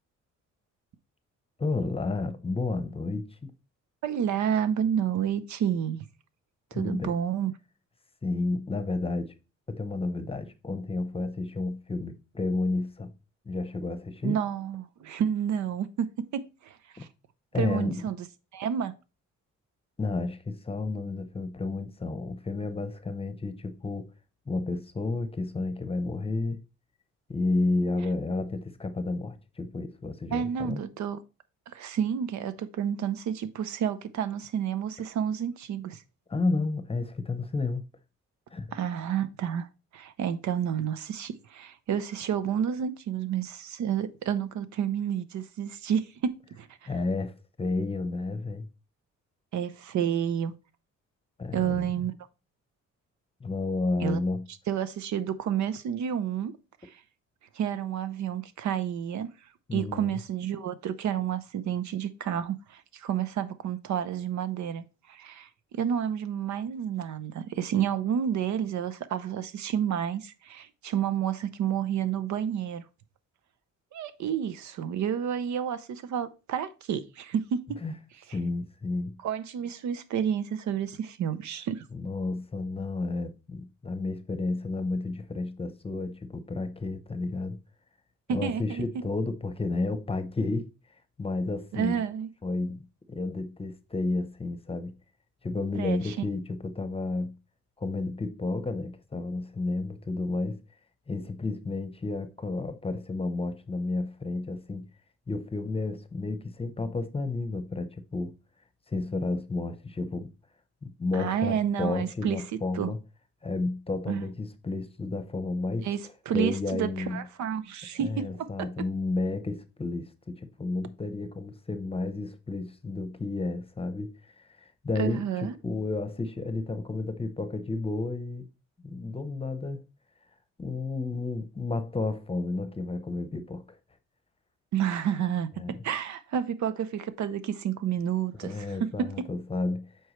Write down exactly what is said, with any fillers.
Olá, boa noite, Olá, boa noite. tudo Tudo bem? bom? Sim, na verdade, eu tenho uma novidade. Ontem eu fui assistir um filme, Premonição. Já chegou a assistir? Não, não. É, Premonição do cinema? não, acho que só o nome do filme é Premonição. O filme é basicamente tipo uma pessoa que sonha que vai morrer e ela, ela tenta escapar da morte. Tipo isso, você já É, ouviu não, falar? eu tô. Sim, que eu tô perguntando se, tipo, se é o que tá no cinema ou se são os antigos. Ah, não, é esse que tá no cinema. Ah, tá. É, então não, não assisti. Eu assisti algum dos antigos, mas eu, eu nunca terminei de assistir. É feio, né, velho? É feio. Eu É, lembro. Eu não, lembro não. de ter assistido do começo de um, que era um avião que caía, e Uhum. começo de outro, que era um acidente de carro, que começava com toras de madeira. Eu não lembro de mais nada. Assim, em algum deles eu ass- assisti mais. Tinha uma moça que morria no banheiro. E isso. E eu, aí eu assisto e falo, pra quê? Sim, sim. Conte-me sua experiência sobre esse filme. Nossa, não, é. A minha experiência não é muito diferente da sua, tipo, pra quê, tá ligado? Eu assisti todo porque, né, eu paguei, mas assim, Ai, foi. Eu detestei, assim, sabe? Tipo, eu me lembro trash. que, tipo, eu tava comendo pipoca, né, que estava no cinema e tudo mais, e simplesmente aco- apareceu uma morte na minha frente, assim, e o filme é meio que sem papas na língua pra, tipo, censurar as mortes, tipo, Ah, mostra a é, não, é morte da explícito. forma é, totalmente explícito, da forma É mais explícito feia da pior e forma é, possível. exato, mega explícito, tipo, não teria como ser mais explícito do que é, sabe? Daí, Aham. tipo, eu assisti, ele tava comendo a pipoca de boa e do nada um, um matou a fome, não quem vai comer pipoca. É, A pipoca fica para daqui cinco minutos. é, exato, sabe?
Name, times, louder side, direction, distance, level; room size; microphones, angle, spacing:
voice 1, 1.6-3.3 6.7-7.1 8.2-9.3 9.7-13.1 13.5-14.4 17.0-17.1 17.5-18.0 20.0-24.1 24.5-26.6 27.3-30.8 36.3-37.8 38.5-38.7 46.9-48.7 51.4-52.0 53.4-54.4 59.7-60.2 77.8-77.9 78.3-79.2 81.9-87.6 88.3-90.6 91.2-92.0 92.4-92.8 93.1-94.9 95.4-97.3 97.8-100.6 101.1-104.8 105.3-108.3 108.9-110.3 110.8-113.0 113.4-115.9 116.3-117.2 118.0-125.2 125.6-128.5 128.8-129.8 130.6-133.6 135.6-135.8 138.4-139.8, left 3 dB, 20° left, 0.8 m, -31 dB
voice 2, 4.0-6.0 6.7-7.5 14.2-17.1 17.5-18.3 18.5-18.9 30.3-31.2 31.7-36.0 38.7-39.7 39.9-46.9 49.5-50.5 51.5-52.1 54.0-54.2 54.7-56.5 56.8-56.9 57.5-59.3 59.7-72.8 73.9-77.8 79.2-81.8 88.3-88.8 91.7-92.3 95.7-96.2 111.1-112.9 114.1-114.2 115.8-116.0 116.3-118.7 125.0-125.5 134.7-139.3, right 8 dB, 70° right, 0.7 m, -30 dB
7.9 x 4.6 x 3.1 m
cardioid pair, 90°, 30 cm